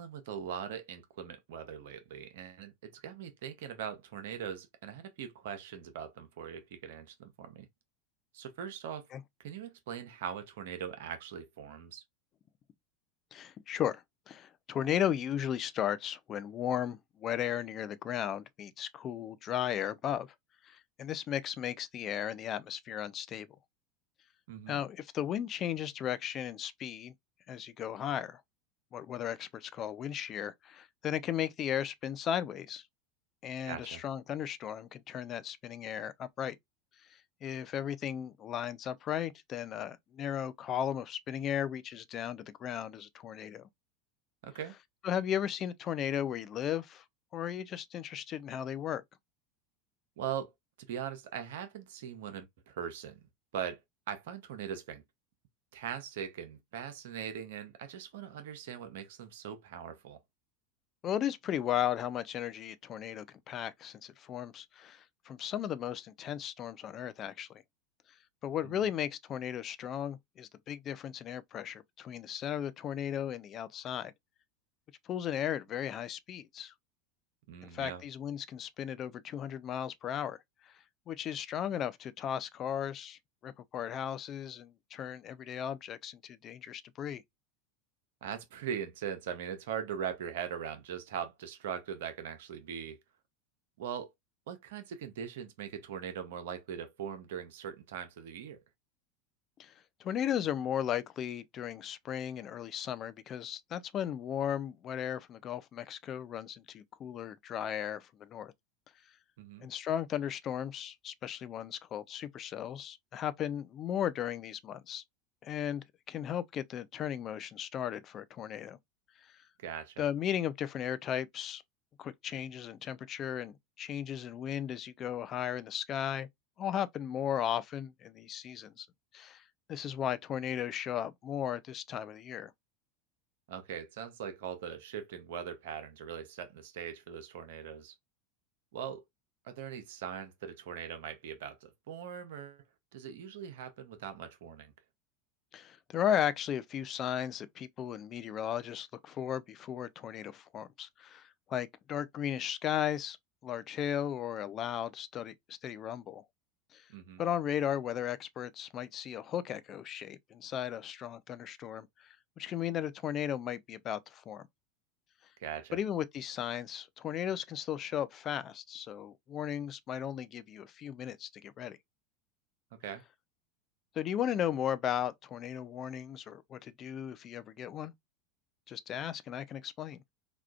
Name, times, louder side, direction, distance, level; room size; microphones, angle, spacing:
voice 1, 0.0-7.7 8.3-9.0 9.4-12.0 24.5-24.8 33.7-34.0 44.4-44.7 50.2-50.5 50.9-53.2 53.5-53.8 54.1-55.0 55.7-60.2 68.6-68.8 77.5-78.0 88.2-93.0 93.8-94.1 94.5-98.6 109.4-109.7 119.6-120.0 133.5-137.9 138.7-139.0 139.4-142.6 142.9-144.7 156.9-157.2 165.4-165.8 172.7-173.0, right 8 dB, 70° right, 0.7 m, -41 dB
voice 2, 13.3-20.3 20.6-23.5 24.7-27.1 27.5-28.4 28.9-32.8 33.4-36.6 37.4-43.7 45.0-47.0 47.3-49.0 61.0-67.5 68.4-74.1 75.0-76.7 77.6-80.4 80.6-80.7 81.1-87.2 99.6-99.7 100.0-108.5 109.6-115.0 115.4-118.8 120.0-121.6 122.0-126.3 126.6-128.9 129.1-129.4 129.7-132.5 145.5-153.2 153.4-156.2 156.7-156.8 157.2-164.4 165.7-171.8 174.0-177.9 178.7-180.0, left 10 dB, 40° left, 0.4 m, -36 dB
3.5 x 2.3 x 2.3 m
hypercardioid pair, 85°, 0 cm